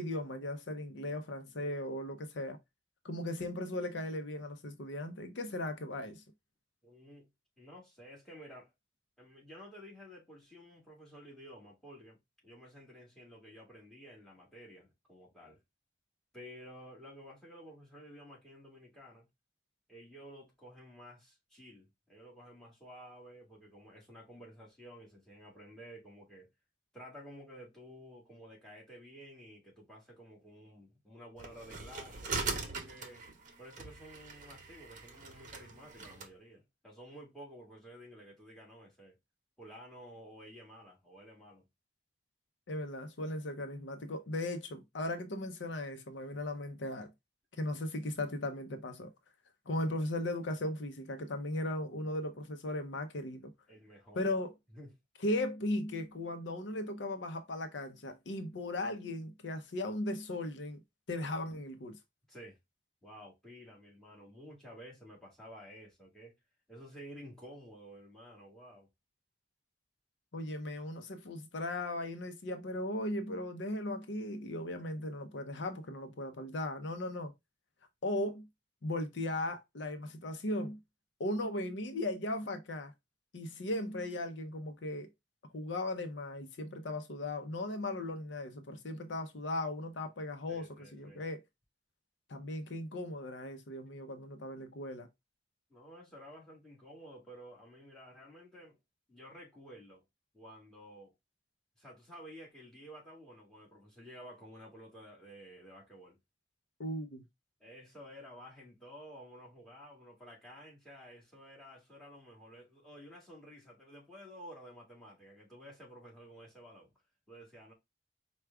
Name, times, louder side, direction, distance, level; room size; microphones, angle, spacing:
voice 1, 0.0-2.6 3.0-6.2 42.7-47.1 47.6-49.1 49.7-53.5 54.2-54.5 55.2-60.8 61.1-62.0 70.3-77.3 78.0-78.5 78.8-80.8 81.2-82.9 83.3-85.1 85.5-91.4 92.3-95.1 106.8-107.2, left 1 dB, 90° left, 0.7 m, -37 dB
voice 2, 6.8-7.3 7.6-8.7 9.2-12.2 12.4-15.6 16.3-19.3 19.9-26.5 26.9-33.2 33.6-39.2 39.6-41.7 53.7-54.3 54.7-54.9 62.3-62.6 63.0-66.3 66.7-68.9 90.5-91.2 95.7-98.8 99.1-100.0 100.3-101.1 101.8-106.2 107.6-116.9 117.3-117.7, equal, 5° left, 1.8 m, -52 dB
sound 1, 31.4-36.3, right 4 dB, 45° right, 0.8 m, -41 dB
4.7 x 2.3 x 3.3 m
head